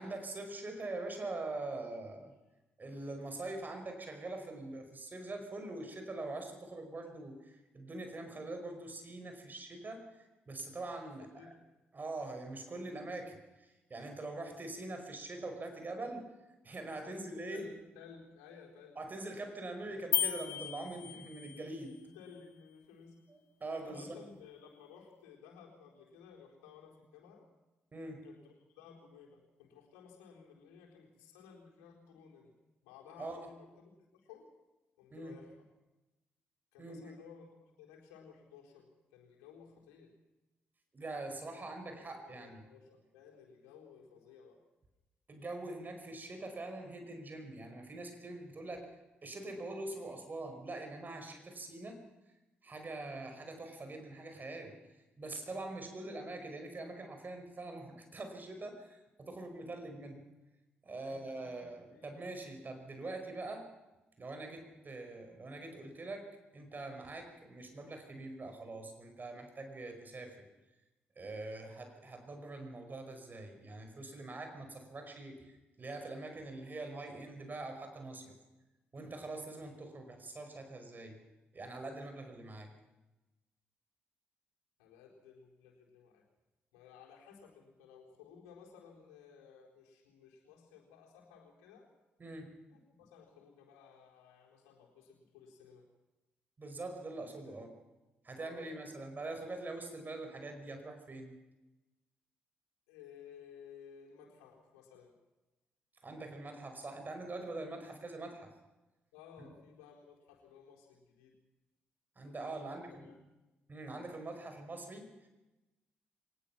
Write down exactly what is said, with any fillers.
عندك صيف شتاء يا باشا. المصايف عندك شغاله في ال- في الصيف زي الفل، والشتاء لو عايز تخرج برضه الدنيا تمام. خلي بالك برضه سينا في الشتاء، بس طبعا اه يعني مش كل الاماكن. يعني انت لو رحت سينا في الشتاء وطلعت جبل يعني هتنزل ايه؟ تلج، ايوه تلج. هتنزل كابتن امريكان كده لما طلعوه من من الجليد. تلج من الفريزر. اه انا اصلا بالظبط. لما رحت دهب قبل كده رحتها وانا في الجامعه. امم كنت رحتها بنويبع، كنت رحتها مثلا اللي هي كانت السنه اللي فيها الكورونا دي، بعدها على طول اه. رحت فتحوا، قمت رايح. امم كان مثلا اللي هو كنت هناك شهر حداشر، كان الجو خطير. ده الصراحه عندك حق شهر يعني. حداشر كان الجو فظيع. الجو هناك في الشتاء فعلا هيدن جيم. يعني ما في ناس كتير بتقول لك الشتاء يبقى هو الاقصر واسوان. لا يا جماعه، الشتاء في سينا حاجه حاجه تحفه جدا، حاجه خيال. بس طبعا مش كل الاماكن، لان في اماكن حرفيا انت فعلا لو رحتها في الشتاء هتخرج متلج منها. آه طب ماشي. طب دلوقتي بقى، لو انا جيت لو انا جيت قلت لك انت معاك مش مبلغ كبير بقى خلاص، وانت محتاج تسافر، آه، هت- هتدبر الموضوع ده ازاي؟ يعني الفلوس اللي معاك ما تصرفكش اللي هي في الاماكن اللي هي الهاي اند بقى، او حتى مصيف، وانت خلاص لازم تخرج، هتتصرف ساعتها ازاي؟ يعني على قد المبلغ اللي معاك. على قد المبلغ اللي معاك، ما على حسب. انت لو خروجه مثلا آه، مش مش مصيف بقى، سفر وكده، امم مثلا خروجه بقى، يعني مثلا بتبسط بدخول السينما. بالظبط، ده اللي اقصده. اه هتعمل ايه مثلا بعد الخروجات اللي هي وسط البلد والحاجات دي؟ هتروح فين؟ آه، المتحف مثلا. عندك المتحف، صح؟ انت عندك دلوقتي بدل المتحف كذا متحف. اه، في بقى المتحف اللي هو مصر الجديد. عندك اه اللي عندك. اه. مم. عندك المتحف المصري.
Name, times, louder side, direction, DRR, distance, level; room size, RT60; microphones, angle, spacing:
voice 1, 0.0-2.3 2.8-11.5 11.9-16.3 16.6-17.7 19.0-22.0 23.3-24.1 27.9-28.3 33.2-33.4 35.1-35.3 36.8-37.1 40.9-42.6 45.3-48.9 49.2-52.0 52.6-54.8 55.2-60.2 60.8-63.7 64.2-70.4 71.2-78.3 78.9-81.2 81.5-82.7 92.2-92.6 96.6-97.7 98.2-101.4 106.0-108.5 109.4-109.5 112.2-113.1 113.7-115.3, right 2 dB, 35° right, 6 dB, 5.2 m, -44 dB
voice 2, 11.2-11.6 17.0-19.0 22.0-23.2 23.6-27.4 28.2-32.5 32.8-34.5 35.0-35.7 36.7-40.1 41.5-41.7 42.0-44.6 61.0-62.2 84.8-86.2 86.7-91.9 92.7-95.8 98.3-99.0 102.9-105.1 109.1-111.4 112.2-113.1, left 6 dB, 80° left, -1 dB, 4.2 m, -56 dB
sound 1, 20.1-21.7, left 10 dB, 60° left, 1.2 m, -34 dB
23.0 x 19.0 x 6.0 m, 1.1 s
hypercardioid pair, 45°, 5 cm